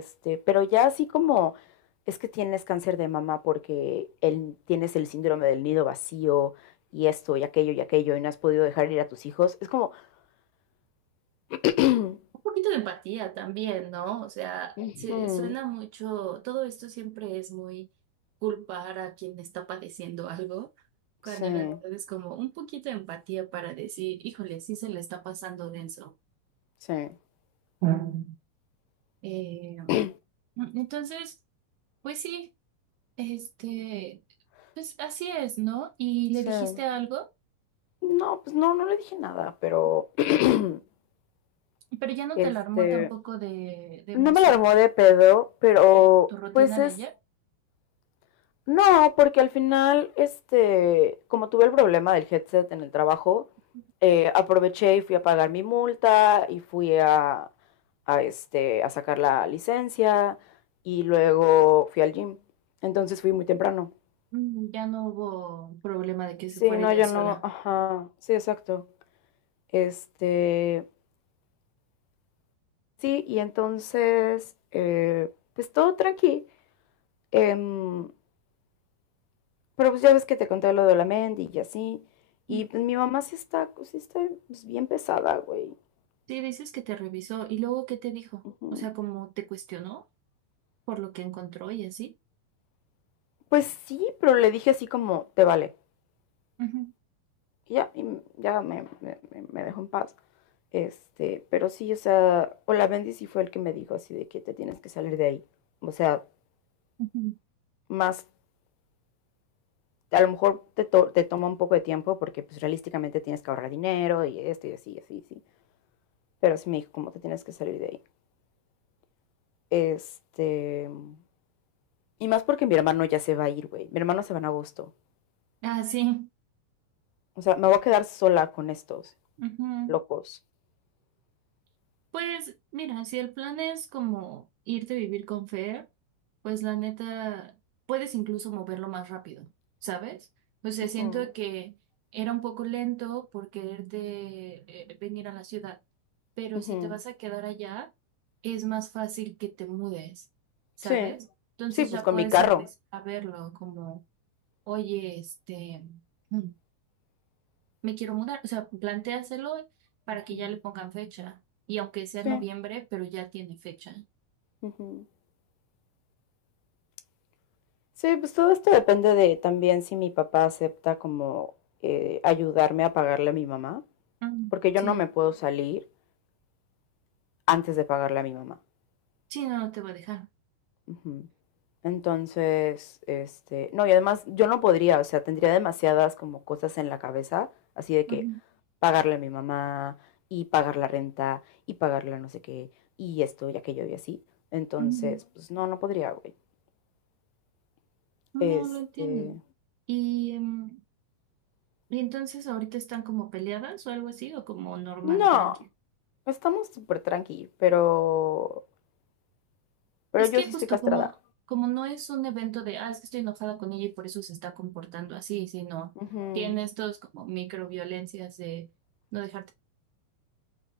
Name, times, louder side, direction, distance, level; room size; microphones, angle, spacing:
voice 1, 0.0-1.6 2.1-6.5 6.9-10.0 11.5-12.2 14.8-15.5 21.4-21.8 26.9-27.2 29.9-30.1 36.5-36.8 38.0-40.8 42.4-42.5 42.8-43.1 44.1-46.3 46.6-46.9 48.7-53.4 54.0-57.5 58.1-60.4 60.9-62.4 62.8-63.9 66.6-68.8 69.7-70.9 73.0-74.5 74.7-75.3 75.6-76.5 77.3-78.1 79.8-82.0 82.5-85.7 88.6-88.9 93.5-95.7 97.7-100.1 100.7-100.9 101.2-105.4 105.8-106.2 107.9-108.2 110.1-115.2 116.4-118.0 119.7-120.0 120.4-121.2 122.2-124.9 127.4-129.0 129.9-130.2 141.0-141.2 146.7-146.9 150.9-151.1 151.8-152.7 160.3-160.5 162.3-162.4 164.6-165.1 168.0-171.5 171.8-173.8 174.6-175.8 177.5-178.6 180.9-181.3 181.8-187.5 187.8-188.2 188.8-189.9 190.3-191.4 191.8-192.7 193.0-194.2 194.5-195.1 195.5-196.2 198.4-198.6 199.0-199.3 205.0-205.6 206.3-208.6 210.1-210.4 210.9-211.1 216.0-216.5, left 13 dB, 80° left, 2.0 m, -24 dB
voice 2, 12.4-17.9 18.4-20.7 21.2-26.1 27.8-28.4 29.2-29.9 30.6-31.3 32.0-32.5 33.2-34.2 34.8-37.3 41.9-44.4 46.0-47.1 64.3-67.4 82.5-82.6 86.3-88.4 88.7-90.0 90.9-92.1 96.6-96.9 107.0-107.4 125.6-126.3 129.4-130.0 132.1-135.9 136.4-137.5 137.9-139.5 139.8-140.3 140.6-141.7 142.1-145.8 146.4-147.9 148.4-150.2 150.8-151.3 151.6-152.5 152.9-154.0 154.7-156.0 156.3-156.6 157.8-159.6 160.1-161.4 161.7-164.0 174.2-175.0 179.3-180.3 188.1-188.4 194.8-195.2 198.3-199.4 199.9-200.8 201.9-205.5 210.2-211.1 211.5-215.9 216.3-218.7 219.1-219.5, right 15 dB, 80° right, 1.7 m, -33 dB
6.0 x 2.2 x 2.5 m
omnidirectional pair, 3.8 m